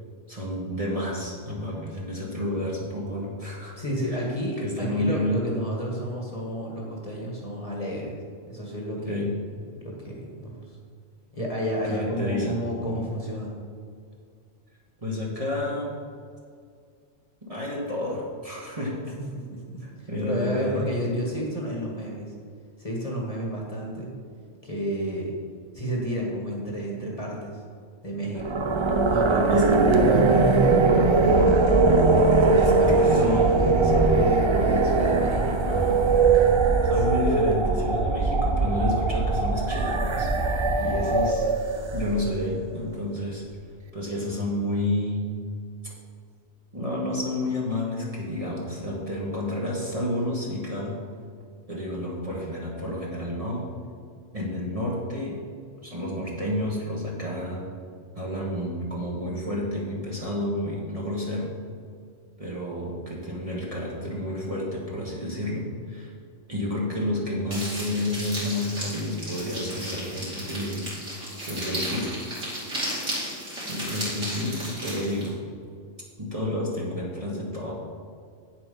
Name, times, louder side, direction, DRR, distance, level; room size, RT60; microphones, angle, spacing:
voice 1, 0.3-3.7 4.1-4.3 4.6-5.5 9.1-9.3 11.9-12.6 12.9-13.2 15.0-16.0 17.4-19.1 19.8-20.9 29.5-29.6 32.6-32.7 33.0-33.5 36.8-40.3 40.7-41.5 41.9-43.5 43.9-45.3 45.8-45.9 46.7-51.0 51.7-53.7 54.3-55.4 55.8-57.7 58.1-61.5 62.4-66.1 66.5-70.8 71.5-72.1 73.7-75.3 76.2-77.7, left 1 dB, 30° right, -4 dB, 1.5 m, -30 dB
voice 2, 3.8-8.2 8.5-9.2 9.8-10.8 11.3-13.5 19.3-22.3 22.8-24.1 24.6-25.3 25.7-27.6 28.0-28.6 29.1-30.8 31.2-31.6 32.1-36.3, equal, 30° left, -3 dB, 1.8 m, -31 dB
sound 1, 28.4-42.5, right 3 dB, 45° right, 0.3 m, -21 dB
sound 2, 67.5-75.3, right 1 dB, 75° right, 3.1 m, -34 dB
9.0 x 7.5 x 5.4 m, 2.2 s
omnidirectional pair, 1.3 m